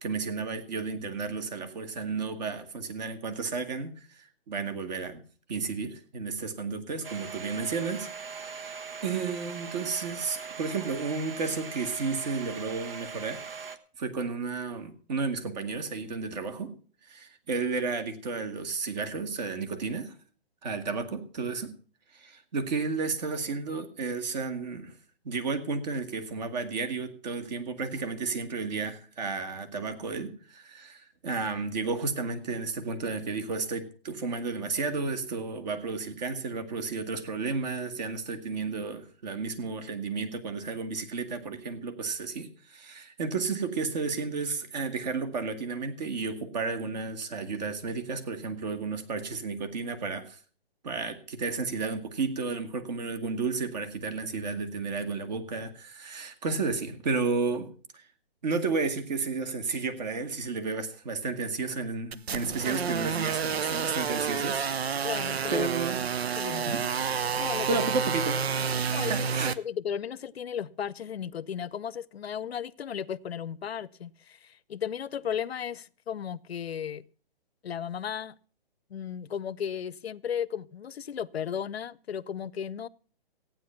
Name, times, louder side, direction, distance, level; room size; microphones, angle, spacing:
voice 1, 0.0-5.2 5.5-13.4 14.0-16.7 17.1-20.1 20.6-21.7 22.1-25.0 25.2-50.4 50.8-57.7 57.9-58.0 58.4-64.7 65.3-66.0 66.7-66.8 67.7-68.4 69.1-69.5, right 4 dB, 45° right, 2.2 m, -32 dB
Domestic sounds home sounds, 7.0-13.8, right 5 dB, 65° right, 1.3 m, -40 dB
sound 1, 62.1-69.5, right 6 dB, 80° right, 0.8 m, -29 dB
voice 2, 65.0-65.7 66.3-66.7 67.3-67.8 68.9-69.2 69.6-77.0 77.6-78.4 78.9-82.9, left 8 dB, 80° left, 0.7 m, -35 dB
15.0 x 9.3 x 5.7 m
hypercardioid pair, 160°, 31 cm